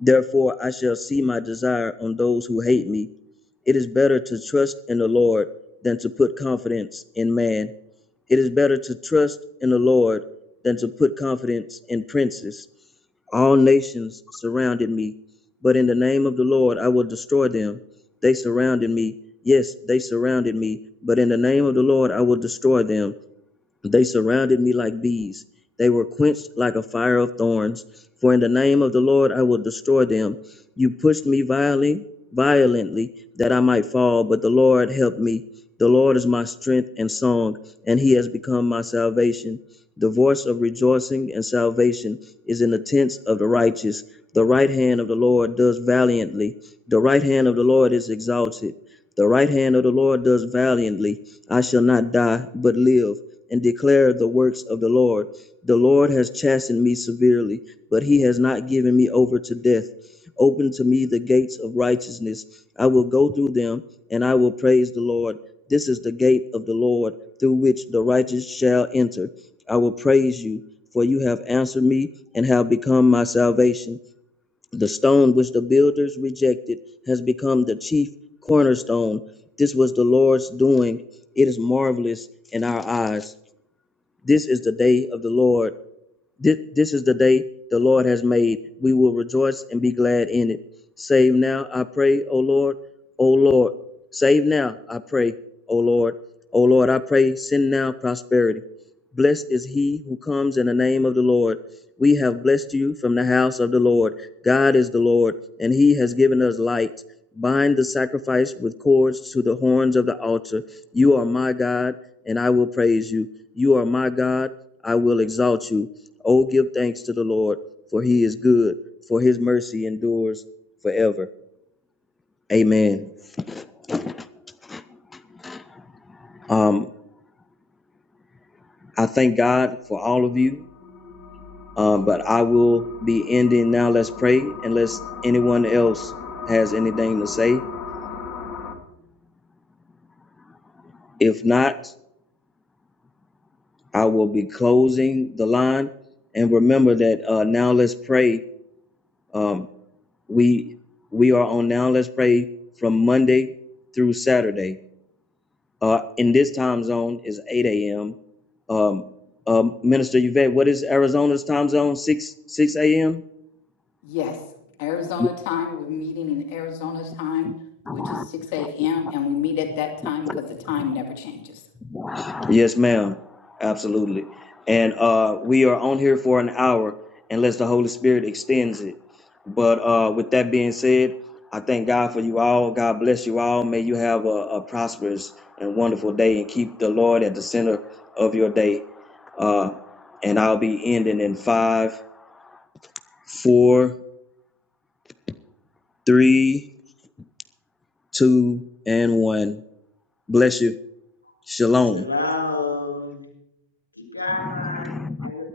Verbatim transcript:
Therefore I shall see my desire on those who hate me. It is better to trust in the Lord than to put confidence in man. It is better to trust in the Lord than to put confidence in princes. All nations surrounded me, but in the name of the Lord I will destroy them. They surrounded me. Yes, they surrounded me, but in the name of the Lord I will destroy them. They surrounded me like bees. They were quenched like a fire of thorns. For in the name of the Lord I will destroy them. You pushed me violently, violently that I might fall, but the Lord helped me. The Lord is my strength and song, and he has become my salvation. The voice of rejoicing and salvation is in the tents of the righteous. The right hand of the Lord does valiantly. The right hand of the Lord is exalted. The right hand of the Lord does valiantly. I shall not die, but live, and declare the works of the Lord. The Lord has chastened me severely, but he has not given me over to death. Open to me the gates of righteousness. I will go through them, and I will praise the Lord. This is the gate of the Lord, through which the righteous shall enter. I will praise you, for you have answered me and have become my salvation. The stone which the builders rejected has become the chief cornerstone. This was the Lord's doing. It is marvelous in our eyes. This is the day of the Lord. This, this is the day the Lord has made. We will rejoice and be glad in it. Save now, I pray, O Lord, O Lord. Save now, I pray, O Lord. O Lord, I pray, send now prosperity. Blessed is he who comes in the name of the Lord. We have blessed you from the house of the Lord. God is the Lord, and he has given us light. Bind the sacrifice with cords to the horns of the altar. You are my God, and I will praise you. You are my God, I will exalt you. Oh, give thanks to the Lord, for he is good, for his mercy endures forever. Amen. Um, I thank God for all of you, um, but I will be ending now. Let's pray, unless anyone else has anything to say. If not, I will be closing the line. And remember that uh, Now Let's Pray, um, we we are on Now Let's Pray from Monday through Saturday. Uh, in this time zone is eight a.m. Um, uh, Minister Yvette, what is Arizona's time zone? six a.m.? Yes, Arizona time. We're meeting in Arizona time, which is six a.m. and we meet at that time because the time never changes. Yes, ma'am. Absolutely. And uh, we are on here for an hour unless the Holy Spirit extends it. But uh, with that being said, I thank God for you all. God bless you all. May you have a, a prosperous and wonderful day, and keep the Lord at the center of your day. Uh, and I'll be ending in five, four, three, two, and one. Bless you. Shalom. Shalom.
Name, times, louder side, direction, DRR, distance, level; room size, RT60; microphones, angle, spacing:
voice 1, 0.0-3.1 3.7-5.5 5.8-7.7 8.3-10.2 10.6-12.6 13.3-15.1 15.6-17.8 18.2-19.1 19.4-20.8 21.0-23.1 23.8-25.4 25.8-27.8 28.2-30.4 30.8-32.0 32.3-33.1 33.4-35.5 35.8-37.6 37.9-39.6 40.0-42.2 42.5-44.0 44.3-46.5 46.9-48.7 49.2-51.2 51.5-53.2 53.5-55.3 55.6-57.6 57.9-59.9 60.4-62.4 62.8-63.8 64.1-65.4 65.7-67.1 67.4-69.3 69.7-70.6 70.9-72.1 72.3-74.0 74.7-76.8 77.1-78.1 78.4-79.2 79.6-81.0 81.4-82.3 82.5-83.3 84.3-85.7 86.4-87.4 87.7-90.6 91.0-92.8 93.2-93.7 94.1-95.3 95.7-96.1 96.5-98.6 99.2-101.6 102.0-106.9 107.4-110.6 110.9-111.9 112.3-113.3 113.6-114.5 114.8-115.9 116.2-117.6 117.9-118.8 119.1-120.4 120.8-121.3 122.5-123.1 123.4-124.3 124.6-124.8 125.4-125.8 126.4-126.9 129.0-130.6 131.8-136.1 136.5-137.6 141.2-141.9 143.9-145.9 146.3-148.4 149.3-149.7 150.3-150.6 151.1-152.5 152.8-153.5 153.9-154.8 155.8-158.1 158.7-159.1 159.5-163.2 165.2-165.3 167.9-168.3 170.3-170.4 171.9-173.2 173.5-177.0 177.3-178.9 179.5-181.2 181.5-185.3 185.6-192.0 193.3-193.9 196.1-196.7 198.1-199.6 200.3-200.8 201.5-202.0 204.8-205.3, left 3 dB, 10° left, 14 dB, 0.4 m, -20 dB
sound 1, 129.8-138.7, left 6 dB, 30° left, 2.4 m, -36 dB
voice 2, 164.0-164.4 164.8-167.5 167.9-171.6, left 8 dB, 50° left, 2 dB, 2.8 m, -27 dB
voice 3, 201.9-203.3 204.0-205.5, left 3 dB, 85° left, -1 dB, 3.1 m, -28 dB
21.5 x 12.5 x 3.0 m, 0.79 s
figure-of-eight pair, 90°, 0 cm